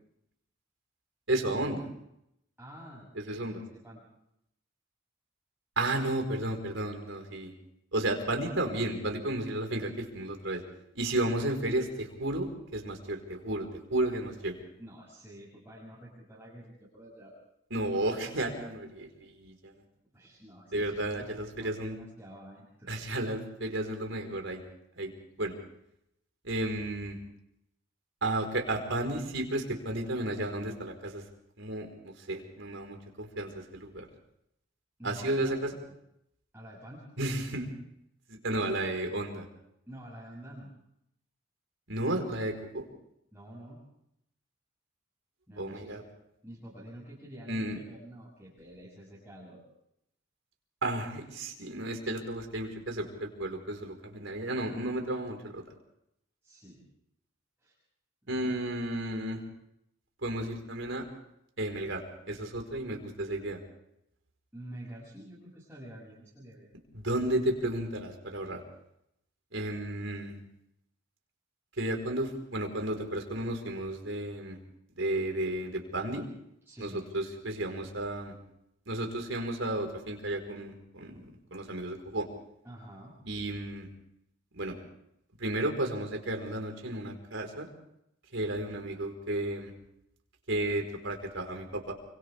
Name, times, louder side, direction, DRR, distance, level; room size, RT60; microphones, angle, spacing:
voice 1, 1.3-1.9 3.1-3.6 5.8-7.5 7.9-10.6 10.9-14.6 17.7-19.7 20.7-22.0 22.9-24.6 25.0-25.1 25.4-25.5 26.4-27.2 28.2-31.2 31.6-34.1 35.0-35.7 37.2-37.7 38.3-39.4 41.9-42.9 45.6-46.0 47.5-47.8 50.8-55.6 58.3-59.4 60.2-61.0 61.6-63.6 66.9-68.6 69.5-70.4 71.8-74.6 75.0-76.3 76.8-78.3 78.9-82.3 83.2-83.9 84.5-84.8 85.4-87.7 88.3-89.7 90.5-91.9, right 1 dB, 70° right, 3 dB, 4.7 m, -33 dB
voice 2, 2.6-4.0 14.8-17.3 20.1-23.0 35.0-35.8 36.5-37.0 39.9-40.7 43.3-43.8 45.5-46.0 46.4-49.6 56.4-56.9 57.6-57.7 58.2-58.9 64.5-66.8 76.7-77.0 82.6-83.1, right 1 dB, 10° right, -7 dB, 7.4 m, -48 dB
30.0 x 25.5 x 3.6 m, 0.78 s
head